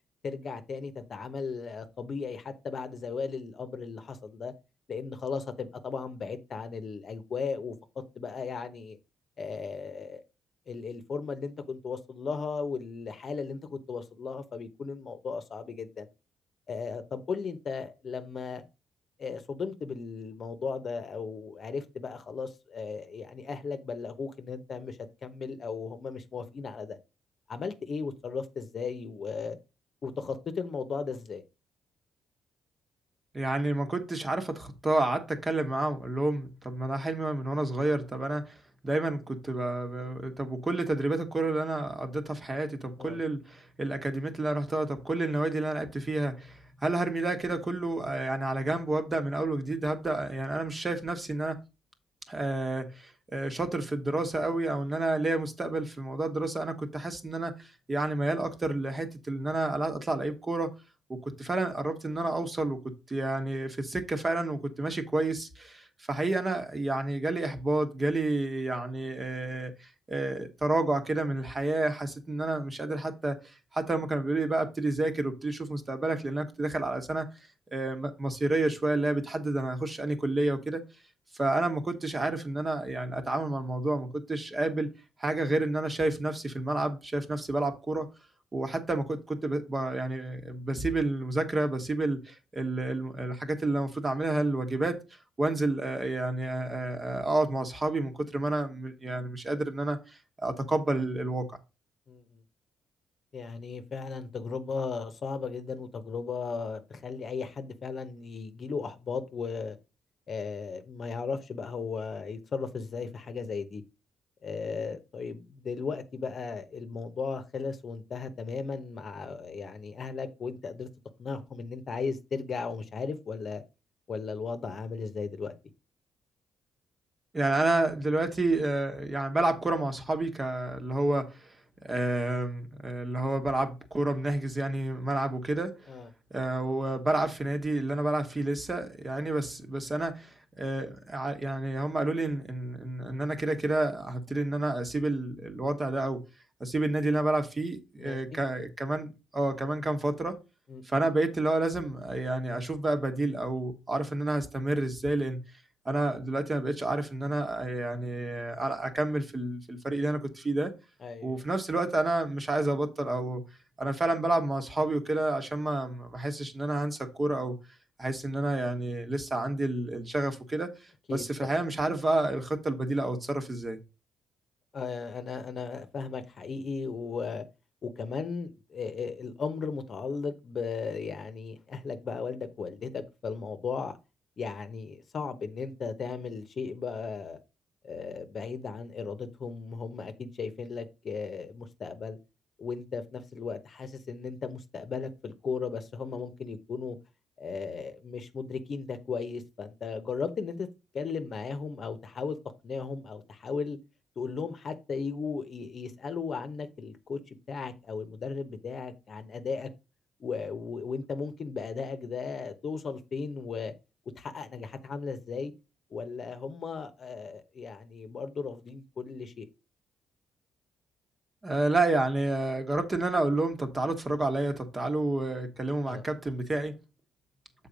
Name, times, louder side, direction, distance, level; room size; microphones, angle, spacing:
voice 1, 0.2-4.5 4.9-9.0 9.4-10.2 10.7-16.1 16.7-18.6 19.2-27.0 27.5-29.6 30.0-31.4 43.0-43.2 102.1-102.4 103.3-109.8 110.3-113.8 114.4-120.9 121.2-123.6 124.1-125.5 135.9-136.1 148.0-148.4 150.7-151.0 161.0-161.5 171.1-171.6 174.7-177.4 177.8-184.0 184.4-187.4 187.8-192.2 192.6-197.0 197.4-200.7 200.9-202.4 202.6-203.8 204.2-209.7 210.2-213.7 214.2-215.5 215.9-219.5 225.9-226.0, left 5 dB, 50° left, 0.9 m, -36 dB
voice 2, 33.3-38.5 38.8-51.6 52.3-60.7 61.1-73.4 73.7-77.3 77.7-80.8 81.4-84.9 85.2-88.1 88.5-95.0 95.4-101.5 127.3-131.5 131.8-135.8 136.3-146.2 146.6-150.4 150.8-155.4 155.8-160.7 161.2-163.4 163.8-167.6 168.0-170.7 171.1-173.8 221.4-226.8, right 2 dB, 25° right, 1.3 m, -30 dB
6.8 x 4.2 x 5.1 m
cardioid pair, 90°, 0 cm